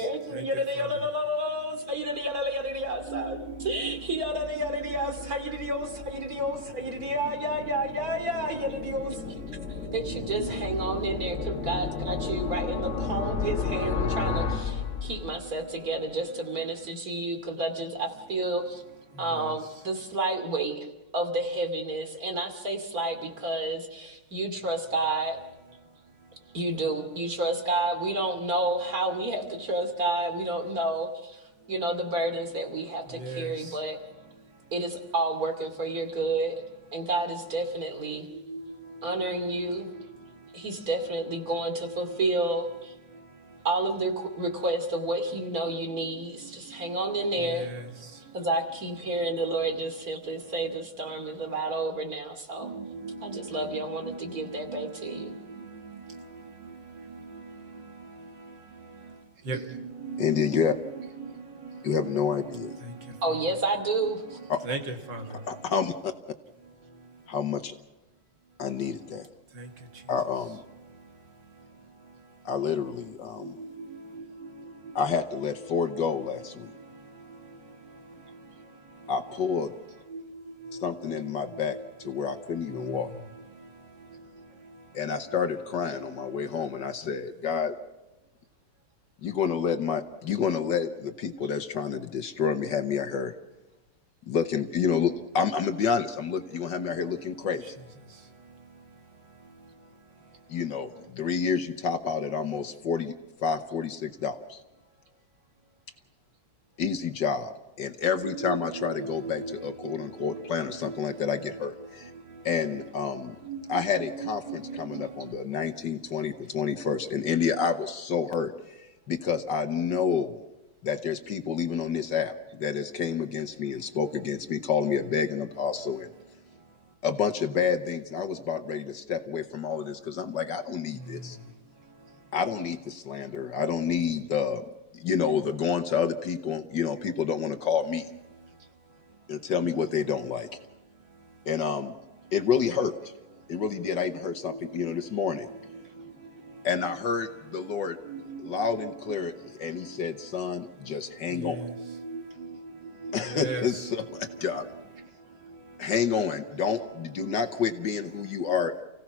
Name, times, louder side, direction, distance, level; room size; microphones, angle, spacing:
voice 1, 0.0-9.3 9.9-18.8 19.2-20.9 21.1-25.4 26.5-34.0 34.7-36.6 36.9-38.3 39.0-39.9 40.5-42.9 43.6-47.7 48.3-52.7 53.2-55.4 63.2-64.4, right 1 dB, 40° right, 3.0 m, -30 dB
sound 1, 2.7-15.6, left 5 dB, 40° left, 1.4 m, -34 dB
voice 2, 3.1-3.4 3.8-3.9 9.9-11.1 19.3-19.5 33.2-33.5 38.5-38.6 47.5-47.8 52.6-53.7 54.0-54.1 54.7-54.9 55.1-55.3 59.5-59.6 60.0-60.7 62.0-62.1 64.6-65.2 80.1-80.2 108.2-109.5 109.8-109.9 110.8-110.9 113.5-115.0 144.5-144.6 148.1-148.4 151.4-152.2 153.0-153.9, right 3 dB, 60° right, 2.2 m, -36 dB
voice 3, 60.2-60.7 61.8-62.7 64.5-64.6 65.5-66.1 67.3-67.7 68.6-69.3 70.1-70.6 72.4-73.6 74.9-76.7 79.1-79.7 80.8-83.1 84.9-87.7 89.2-93.3 94.3-97.7 100.5-103.1 103.4-104.6 106.8-107.5 107.8-112.1 112.4-113.4 113.7-120.4 120.8-126.1 127.0-131.4 132.3-134.6 134.9-138.1 139.3-140.5 141.5-141.9 142.3-142.9 143.5-145.5 146.6-148.0 148.4-151.7 153.1-154.6 155.8-158.7, left 6 dB, 60° left, 1.6 m, -29 dB
29.5 x 16.5 x 6.0 m
omnidirectional pair, 2.3 m